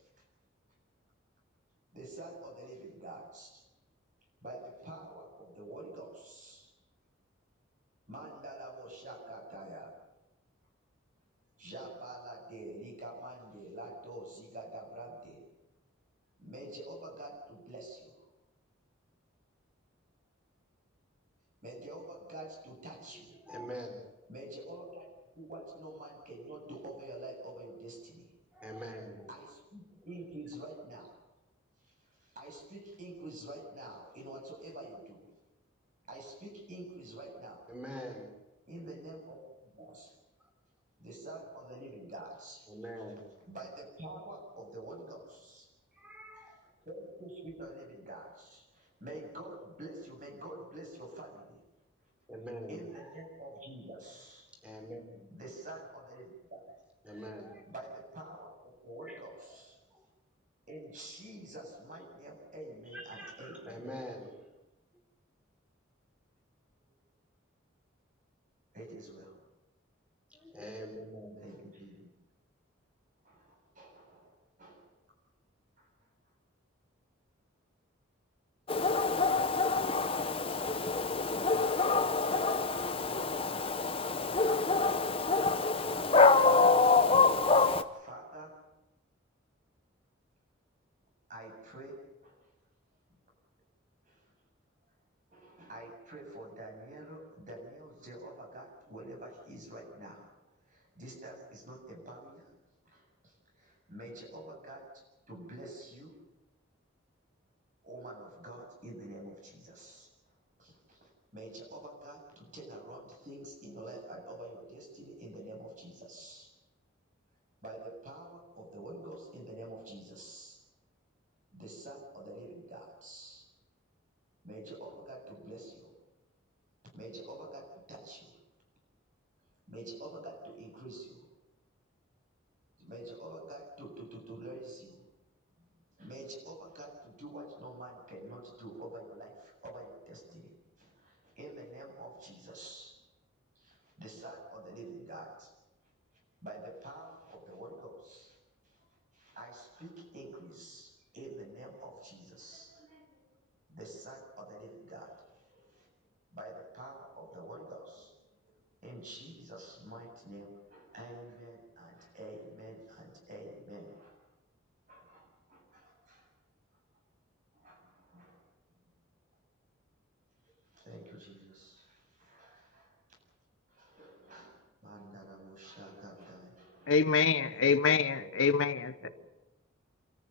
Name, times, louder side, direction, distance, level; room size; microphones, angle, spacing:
voice 1, 1.9-3.6 4.4-6.7 8.1-9.9 11.6-15.4 16.4-18.3 21.6-23.3 24.3-28.3 29.3-31.1 32.2-35.2 36.1-37.7 38.7-40.1 41.0-42.7 43.5-45.7 46.8-51.6 52.7-54.5 55.3-56.6 57.7-59.8 60.7-63.8 68.7-69.4 71.4-72.1 73.2-74.8 75.8-75.9 79.7-80.7 87.9-88.6 91.3-92.4 94.1-94.3 95.3-100.3 100.7-102.5 102.9-106.1 107.8-110.1 110.6-116.5 117.6-120.6 121.5-123.5 124.4-125.9 126.9-128.3 129.7-131.3 132.8-135.1 136.0-140.5 140.8-142.9 143.6-145.5 146.4-148.4 148.6-148.9 149.1-153.3 153.7-155.9 156.3-158.1 158.4-158.5 158.8-164.2 164.9-166.3 167.5-168.4 170.7-172.9 173.7-176.9 177.5-177.7 178.2-178.3 179.0-179.1, right 1 dB, 40° right, 7.7 m, -48 dB
voice 2, 23.1-24.0 28.5-29.3 37.7-38.3 40.4-40.5 42.7-43.3 45.9-46.7 52.3-53.2 54.6-55.3 57.0-57.6 59.0-59.2 59.5-59.6 59.9-60.1 62.9-64.5 70.3-71.4, equal, 5° right, 4.6 m, -45 dB
Dog, 78.7-87.8, left 3 dB, 25° left, 1.0 m, -26 dB
voice 3, 176.9-179.1, left 5 dB, 75° left, 0.9 m, -26 dB
29.5 x 14.0 x 9.2 m
head